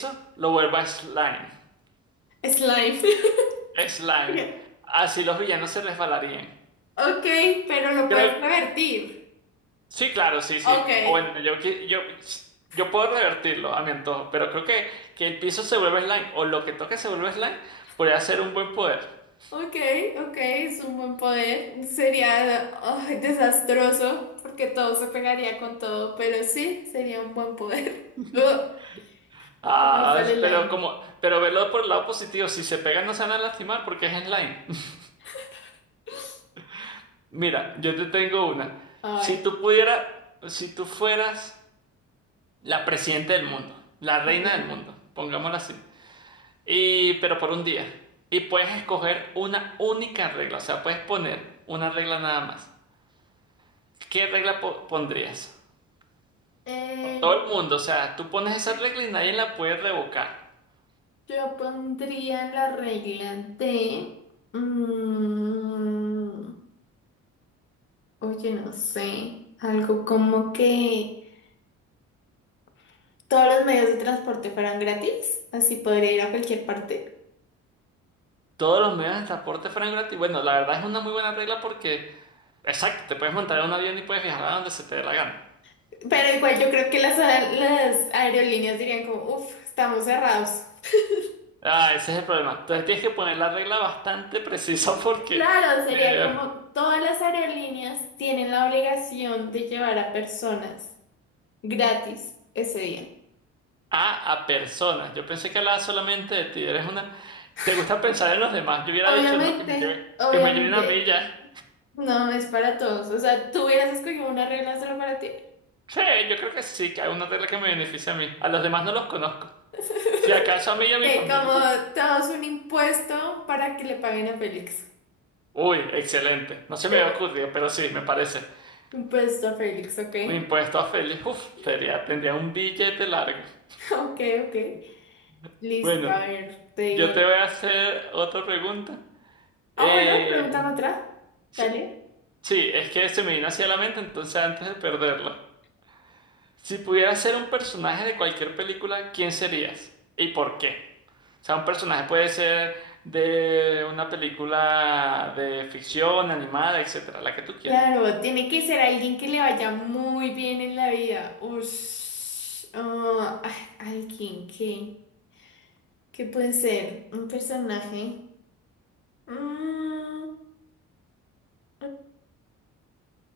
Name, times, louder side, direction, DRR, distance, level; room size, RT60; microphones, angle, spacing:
voice 1, 0.0-1.4 3.8-4.4 4.9-6.5 8.1-8.3 9.9-10.8 11.0-12.4 12.7-19.0 19.4-19.5 28.2-28.4 29.3-35.0 36.6-37.0 37.3-38.7 39.2-40.0 40.4-41.5 42.6-44.8 45.2-45.8 46.0-46.4 46.7-47.9 48.3-51.4 51.7-52.6 54.1-55.5 57.2-60.3 78.6-82.2 82.6-85.3 91.6-95.7 95.9-96.3 103.9-109.5 109.8-110.0 110.3-111.3 115.9-119.3 120.3-121.6 125.5-128.8 130.2-133.5 135.4-135.5 135.8-136.1 136.9-139.0 139.8-140.7 141.5-141.7 142.4-145.3 146.6-149.9 150.2-150.7 151.4-157.7, right 3 dB, 15° right, 7 dB, 0.3 m, -25 dB
voice 2, 2.4-3.6 4.3-4.5 7.0-9.1 10.6-11.2 19.5-28.0 28.3-28.7 29.9-30.7 35.2-35.7 36.1-36.4 39.0-39.4 44.3-44.6 56.7-57.3 61.3-64.1 64.5-66.5 68.2-69.3 69.6-71.1 73.3-77.1 86.0-91.3 95.3-96.5 96.8-100.8 101.6-102.2 102.6-103.1 107.6-107.8 109.1-109.9 110.2-110.9 111.9-115.4 119.7-120.5 120.8-124.8 126.9-127.1 128.9-130.4 131.7-131.8 133.8-134.8 135.6-137.1 139.8-141.0 141.6-141.9 157.7-164.9 166.1-168.2 169.3-170.3 171.8-171.9, left 4 dB, 40° left, 6 dB, 0.5 m, -24 dB
4.0 x 2.1 x 4.3 m, 0.77 s
cardioid pair, 90°, 30 cm